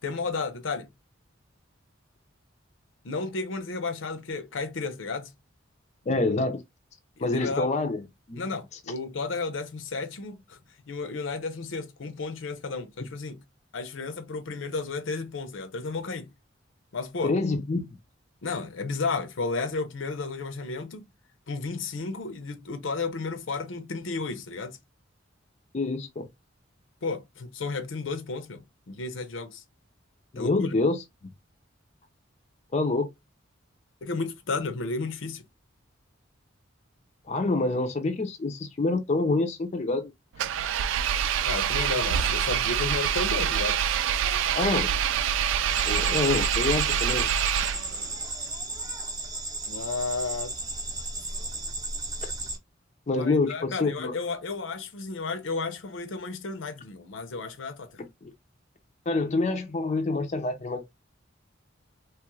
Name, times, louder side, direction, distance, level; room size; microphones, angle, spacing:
voice 1, 0.0-0.9 3.0-5.3 7.2-7.7 8.3-10.6 10.9-13.4 13.7-16.3 16.9-17.3 18.4-21.1 21.5-24.8 27.0-29.6 30.4-30.7 34.0-35.4 41.4-43.8 49.7-50.5 53.2-58.0, left 4 dB, 80° left, 0.6 m, -33 dB
voice 2, 6.1-6.6 7.2-8.4 17.2-17.9 25.7-26.3 30.3-31.0 32.7-33.1 37.3-40.1 44.6-44.9 45.9-47.3 53.1-54.1 58.2-58.3 59.1-60.8, left 3 dB, 35° left, 0.5 m, -26 dB
Engine, 40.4-48.1, right 8 dB, 75° right, 0.3 m, -26 dB
sound 1, 45.7-52.6, right 2 dB, 20° right, 0.7 m, -35 dB
3.0 x 2.3 x 3.0 m
head